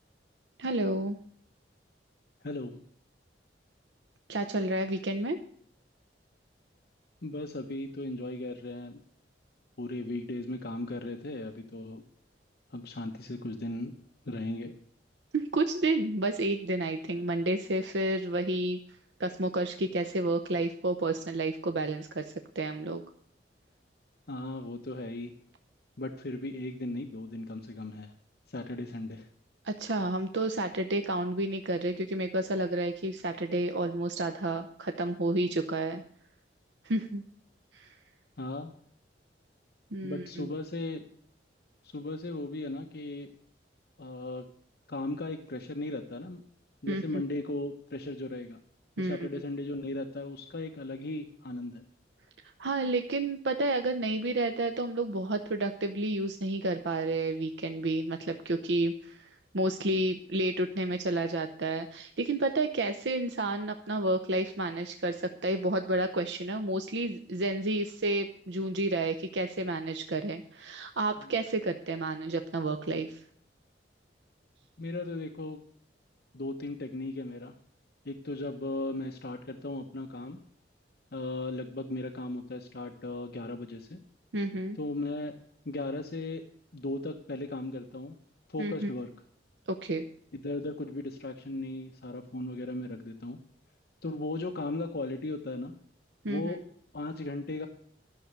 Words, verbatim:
Hello. Hello. क्या चल रहा है वीकेंड में? बस अभी तो एंजॉय कर रहे हैं। पूरे वीकडेज में काम कर रहे थे, अभी तो अब शांति से कुछ दिन रहेंगे। कुछ दिन, बस एक दिन। आई थिंक मंडे से फिर वही कश्मोकश की कैसे वर्क लाइफ को पर्सनल लाइफ को बैलेंस कर सकते हैं हम लोग। हाँ वो तो है ही, बट फिर भी एक दिन नहीं, दो दिन कम से कम है। Saturday Sunday. अच्छा, हम तो सैटरडे काउंट भी नहीं कर रहे क्योंकि मेरे को ऐसा लग रहा है कि सैटरडे ऑलमोस्ट आधा खत्म हो ही चुका है। हाँ, बट हम्म। सुबह से सुबह से वो भी है ना कि आ, काम का एक प्रेशर नहीं रहता ना। जैसे हम्म। मंडे को प्रेशर जो रहेगा, तो सैटरडे हम्म। संडे जो नहीं रहता है उसका एक अलग ही आनंद है। हाँ, लेकिन पता है अगर नहीं भी रहता है तो हम लोग बहुत प्रोडक्टिवली यूज नहीं कर पा रहे हैं वीकेंड भी, मतलब क्योंकि मोस्टली लेट उठने में चला जाता है। लेकिन पता है कैसे इंसान अपना वर्क लाइफ मैनेज कर सकता है, ये बहुत बड़ा क्वेश्चन है। मोस्टली जेंजी इससे जूझ ही रहा है कि कैसे मैनेज करें। आप कैसे करते हैं मैनेज अपना वर्क लाइफ? मेरा तो देखो, दो तीन टेक्निक है मेरा। एक तो जब अ, मैं स्टार्ट करता हूँ अपना काम, अ, लगभग मेरा काम होता है स्टार्ट ग्यारह बजे से। हम्म। हम्म। तो मैं ग्यारह से दो तक पहले काम करता हूँ, फोकस्ड हम्म। वर्क। ओके। इधर उधर कुछ भी डिस्ट्रैक्शन नहीं, सारा फ़ोन वगैरह मैं रख देता हूँ। तो वो जो काम का क्वालिटी होता है ना, हम्म। वो हम्म। पाँच घंटे का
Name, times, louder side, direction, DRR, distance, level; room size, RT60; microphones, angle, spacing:
voice 1, 0.6-1.2 4.3-5.4 15.3-18.8 19.2-23.0 29.6-36.0 36.8-37.2 37.7-37.9 39.9-40.5 46.9-47.2 49.0-49.3 52.6-59.3 59.5-73.2 84.3-84.8 88.6-88.9 89.7-90.0 96.2-96.5, right 2 dB, 75° right, 7 dB, 0.8 m, -30 dB
voice 2, 2.4-2.8 7.2-9.0 9.8-12.0 12.7-13.9 14.2-14.7 24.3-25.3 26.0-28.1 28.5-29.3 38.4-38.7 40.0-41.0 41.8-43.3 44.0-44.4 44.9-46.4 46.8-48.6 49.0-51.8 74.8-75.6 76.3-77.5 78.0-80.4 81.1-84.0 84.8-85.3 85.7-86.4 86.7-88.2 88.5-89.1 90.3-93.4 94.0-95.7 96.3-96.6 96.9-97.7, left 2 dB, 60° left, 5 dB, 0.9 m, -36 dB
13.0 x 6.6 x 8.0 m, 0.62 s
head